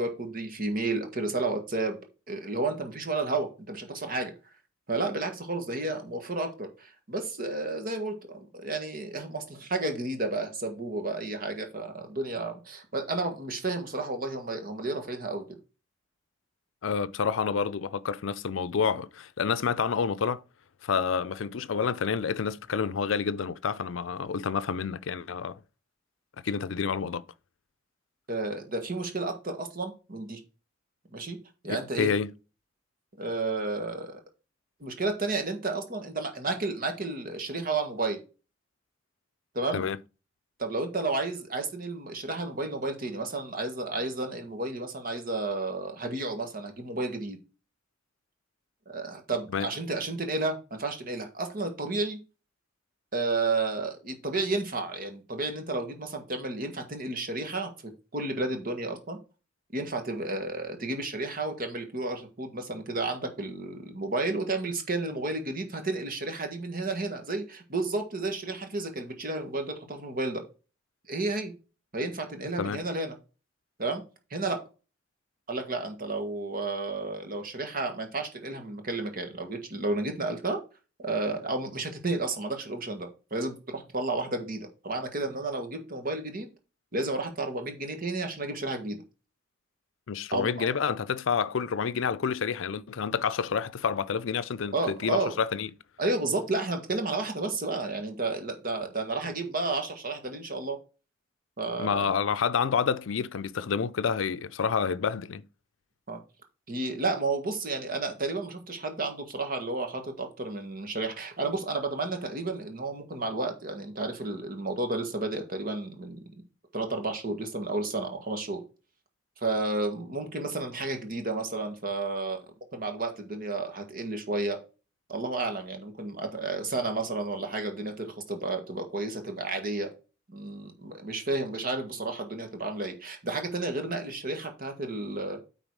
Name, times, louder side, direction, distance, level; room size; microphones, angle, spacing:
voice 1, 0.0-2.0 2.3-4.3 4.9-15.4 28.3-30.4 31.1-31.4 31.6-32.1 33.2-34.2 34.8-38.2 39.5-39.8 40.6-47.4 48.9-52.2 53.1-57.7 58.1-59.2 59.7-70.4 71.1-71.5 71.9-73.1 73.8-74.0 74.3-74.6 75.5-80.6 81.0-86.5 86.9-89.0 90.3-90.7 94.7-95.3 96.0-100.8 101.6-102.1 106.1-106.2 106.7-116.2 116.7-118.6 119.4-122.4 122.7-124.6 125.1-129.9 130.3-135.4, right 2 dB, 50° right, 1.7 m, -32 dB
voice 2, 16.8-20.4 20.8-25.6 26.4-27.2 31.7-32.3 39.7-40.0 49.5-49.7 72.6-72.8 90.1-95.7 101.8-105.4, left 6 dB, 80° left, 0.5 m, -28 dB
9.0 x 4.1 x 4.7 m
head